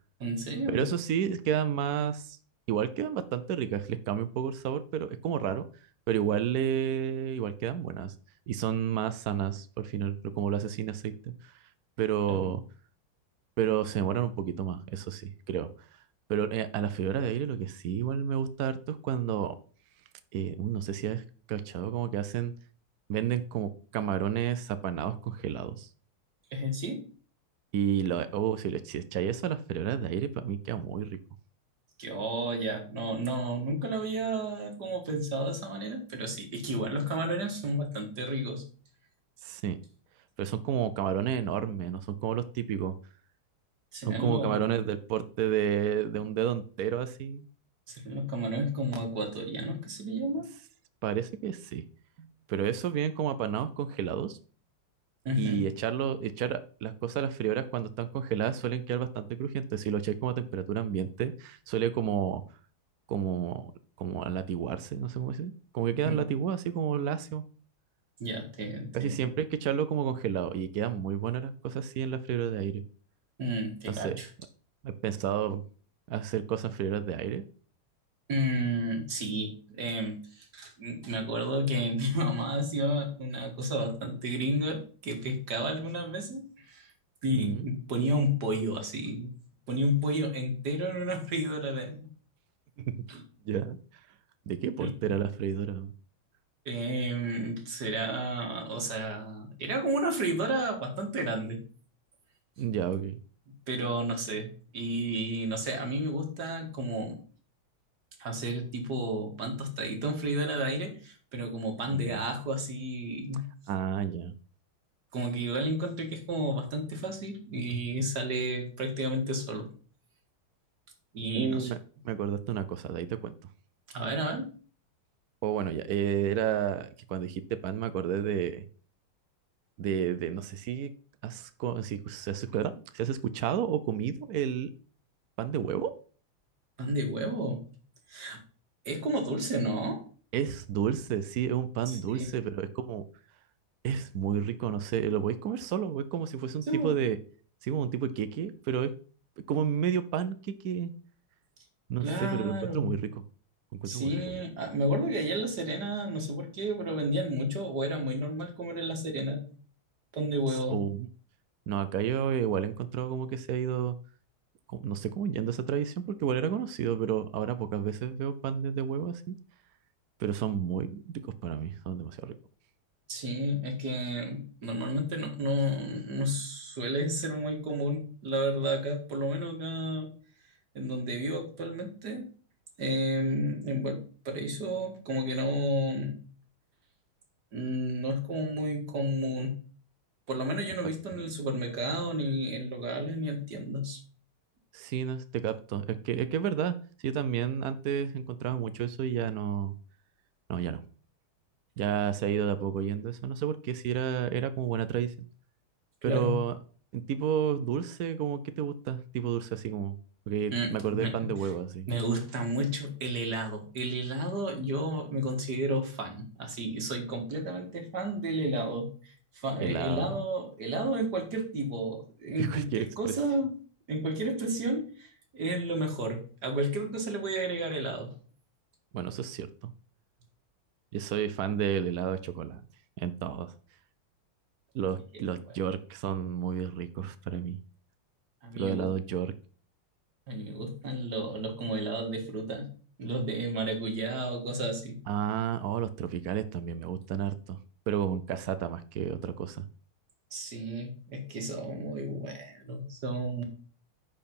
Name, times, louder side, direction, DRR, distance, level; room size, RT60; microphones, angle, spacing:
voice 1, 0.2-0.8 12.3-12.5 26.5-27.0 32.0-38.6 43.9-44.8 47.9-50.5 55.3-55.7 66.1-66.2 68.2-69.3 73.4-74.3 78.3-86.9 87.2-89.3 89.7-92.1 93.1-93.2 94.8-95.1 96.7-101.6 103.7-107.2 108.2-113.4 115.1-119.7 121.1-121.7 123.9-124.5 136.8-137.6 138.1-138.4 138.9-140.0 141.9-142.3 146.7-146.9 152.0-152.9 153.9-159.4 160.1-160.8 173.1-180.1 180.7-182.3 182.8-186.2 187.5-189.5 190.3-194.0 206.0-206.4 210.5-211.3 211.9-223.6 223.9-228.1 238.4-238.9 240.3-242.7 243.0-245.0 250.3-253.4, right 1 dB, 50° right, 4 dB, 2.3 m, -32 dB
voice 2, 0.7-2.4 2.7-5.6 6.1-8.1 8.5-11.5 12.0-12.6 13.6-15.7 16.3-19.6 20.3-21.2 21.5-22.5 23.1-25.9 27.7-31.2 39.4-39.8 40.4-43.0 44.0-47.5 51.0-51.8 52.2-54.4 55.4-62.4 63.1-63.7 64.0-67.4 68.9-72.8 73.9-74.2 74.8-75.6 76.1-77.4 87.3-87.6 92.8-92.9 93.5-93.8 94.5-95.9 102.6-103.2 111.9-112.2 113.7-114.3 121.3-121.8 122.0-123.3 125.4-128.7 129.8-130.9 131.2-134.7 135.4-135.9 140.3-143.0 143.8-147.2 147.6-148.9 149.5-150.9 151.9-153.1 153.8-154.4 160.5-161.1 161.7-164.0 164.7-169.3 170.2-172.3 194.7-196.7 197.0-199.7 200.5-200.8 201.8-205.3 206.0-206.6 206.9-210.0 210.3-211.9 219.6-220.2 222.4-223.1 228.9-229.7 230.9-232.6 233.0-233.5 234.7-237.6 238.6-239.3 245.1-247.6 247.9-249.6, right 9 dB, 80° right, 12 dB, 0.8 m, -31 dB
10.0 x 4.6 x 5.4 m, 0.41 s
omnidirectional pair, 2.4 m